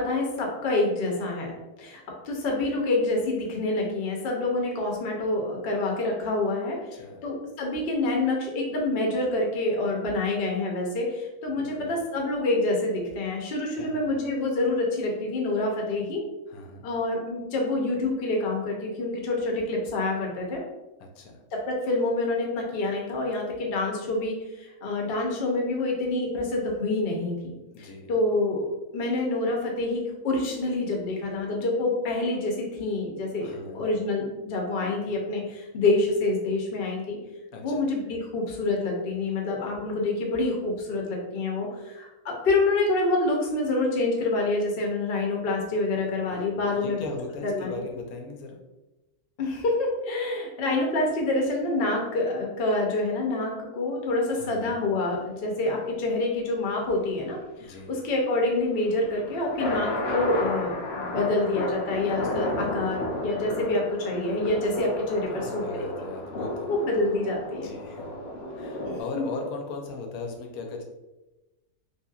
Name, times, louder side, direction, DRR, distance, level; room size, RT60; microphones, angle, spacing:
voice 1, 0.0-1.5 1.8-6.8 7.2-16.2 16.8-20.6 21.5-28.6 28.9-37.2 37.6-47.0 47.4-47.7 49.4-57.4 57.6-65.8 66.7-67.7 68.8-69.3, left 2 dB, 55° left, 0 dB, 0.6 m, -27 dB
voice 2, 6.9-7.2 11.5-12.0 13.7-14.2 16.5-16.9 21.0-21.4 27.7-28.0 33.4-33.9 37.5-37.8 46.2-48.6 54.3-54.8 57.6-57.9 65.3-66.7 67.5-68.2 68.5-70.8, left 3 dB, 75° left, 2 dB, 1.0 m, -38 dB
sound 1, 58.8-69.0, left 1 dB, 90° left, 0.5 m, -32 dB
3.0 x 2.6 x 2.3 m, 1.1 s
omnidirectional pair, 1.6 m